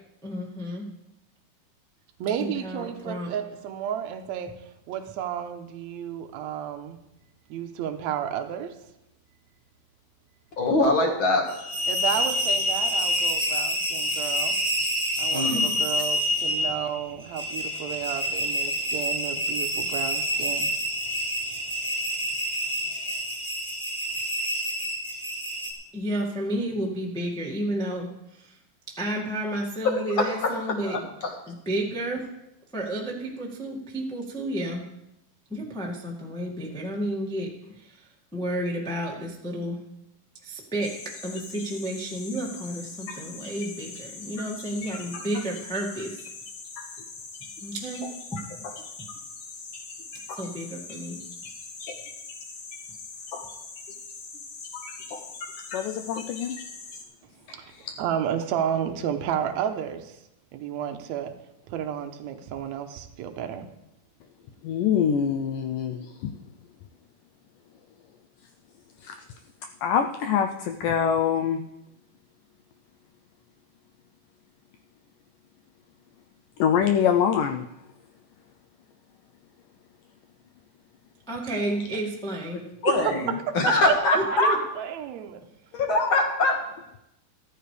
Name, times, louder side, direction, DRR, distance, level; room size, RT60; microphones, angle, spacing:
voice 1, 0.2-0.9 2.4-3.3 25.9-28.6 29.0-31.0 31.5-32.3 32.7-34.8 35.5-39.8 40.4-46.2 47.6-48.7 50.3-51.2 81.3-82.6 83.7-84.6, right 1 dB, 5° left, -2 dB, 0.8 m, -31 dB
voice 2, 2.2-7.0 7.5-8.8 11.9-14.6 15.2-20.7 57.5-57.7 58.0-60.2 60.5-61.3 61.7-63.7 82.9-83.0 83.3-84.0 84.3-85.4, right 9 dB, 75° right, 5 dB, 1.7 m, -32 dB
voice 3, 10.6-11.4 15.3-15.7 30.2-30.5 30.8-31.0 82.8-84.6 85.7-86.6, left 2 dB, 45° left, 2 dB, 2.0 m, -23 dB
sound 1, 11.5-25.7, equal, 30° right, 1.0 m, -27 dB
sound 2, 40.8-57.0, left 4 dB, 65° left, 2.8 m, -41 dB
voice 4, 55.7-56.5 57.8-57.9 64.6-66.0 69.1-69.2 69.8-71.6 76.6-77.6, left 8 dB, 80° left, 6 dB, 2.0 m, -24 dB
14.0 x 13.5 x 3.4 m, 0.86 s
omnidirectional pair, 4.2 m